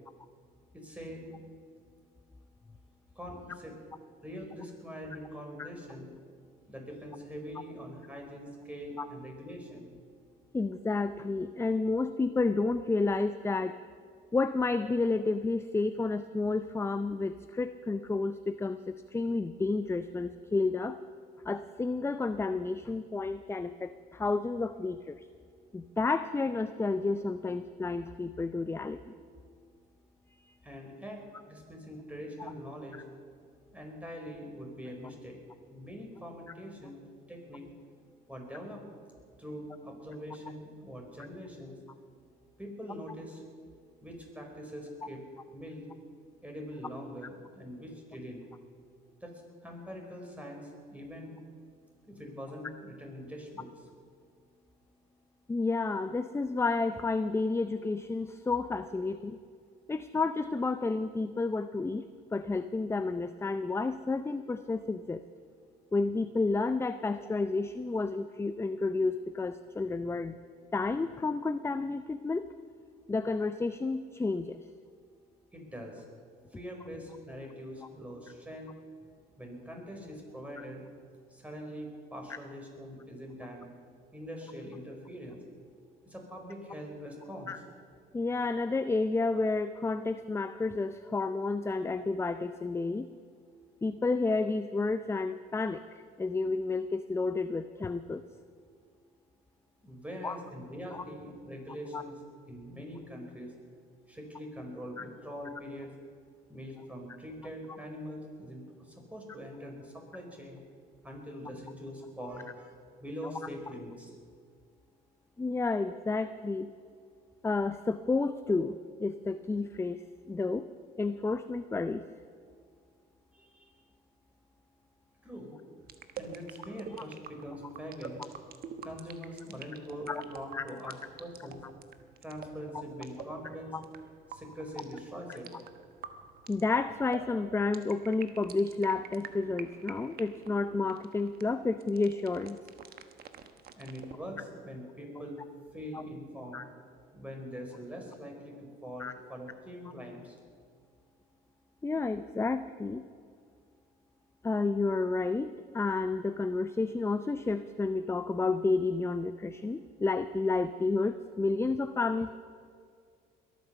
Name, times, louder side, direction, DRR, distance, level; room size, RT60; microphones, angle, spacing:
voice 1, 0.7-1.4 3.1-3.8 4.2-6.1 6.7-9.9 30.6-33.0 33.7-35.4 35.7-37.0 37.3-37.7 38.3-38.8 39.4-41.8 42.6-43.4 44.0-45.2 45.5-45.8 46.4-48.4 49.2-51.3 52.1-53.7 67.2-67.3 75.5-76.0 76.5-78.7 79.4-80.8 81.3-83.6 84.1-85.4 86.0-87.5 99.8-102.2 102.5-103.5 104.1-105.9 106.5-110.6 111.0-112.7 113.0-114.1 123.3-123.7 125.2-125.5 126.2-128.2 128.8-130.9 131.2-131.6 132.2-133.8 134.3-135.5 143.7-145.4 145.7-146.6 147.1-150.4, equal, 10° right, 1 dB, 4.6 m, -43 dB
voice 2, 10.5-13.8 14.3-21.0 21.4-25.3 25.7-29.0 30.4-30.5 32.9-33.0 55.5-59.4 59.9-62.0 62.3-65.2 65.9-70.4 70.7-72.5 73.1-74.6 80.6-80.7 87.5-87.6 88.1-93.1 93.8-98.2 100.2-100.4 100.9-101.0 101.9-102.0 105.0-105.1 113.2-113.3 115.4-116.7 117.4-120.7 121.0-122.0 130.1-130.2 130.5-130.9 133.7-133.8 136.5-142.6 145.9-146.0 146.5-146.6 149.0-149.1 151.8-153.1 154.4-162.3, left 3 dB, 15° left, 11 dB, 0.5 m, -31 dB
DB Animal, 125.8-144.2, right 7 dB, 60° right, 1.2 m, -47 dB
21.5 x 9.4 x 6.8 m, 2.2 s
cardioid pair, 90°, 18 cm